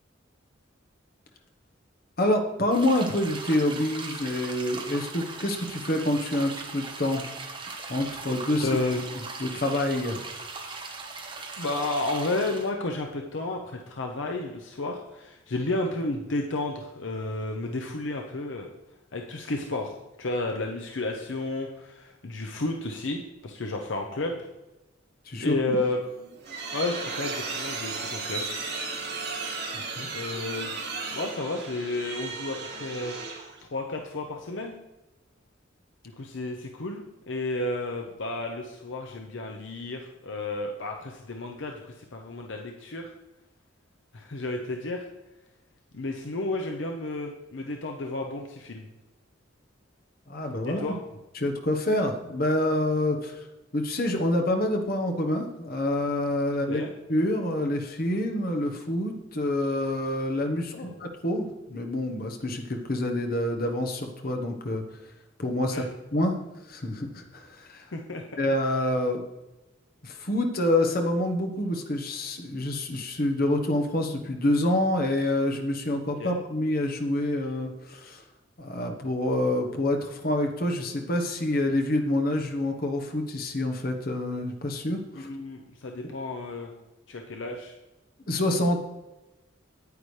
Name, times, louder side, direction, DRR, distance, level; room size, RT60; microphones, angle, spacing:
voice 1, 2.2-7.3 7.9-8.7 9.4-10.3 25.3-25.8 29.7-30.1 50.3-50.8 51.3-53.4 53.7-56.8 57.1-60.7 61.0-64.8 65.4-65.8 66.1-66.4 66.7-67.8 68.4-69.2 70.0-78.2 78.6-85.3 88.3-88.8, left 1 dB, 50° left, 3 dB, 1.2 m, -27 dB
sound 1, 2.7-12.7, right 4 dB, 25° right, 1.1 m, -39 dB
voice 2, 8.6-9.1 11.6-18.7 19.1-24.4 25.4-26.0 26.7-28.6 30.1-33.1 33.7-34.8 36.2-43.1 44.1-45.1 45.9-48.8 50.6-51.0 56.7-56.9 60.7-60.9 65.7-65.9 67.9-68.2 76.2-76.4 85.1-86.7 87.1-87.7, left 2 dB, 70° left, 2 dB, 0.8 m, -32 dB
sound 2, 26.1-33.6, right 4 dB, 60° right, 1.7 m, -35 dB
9.6 x 8.8 x 3.3 m, 1.0 s
head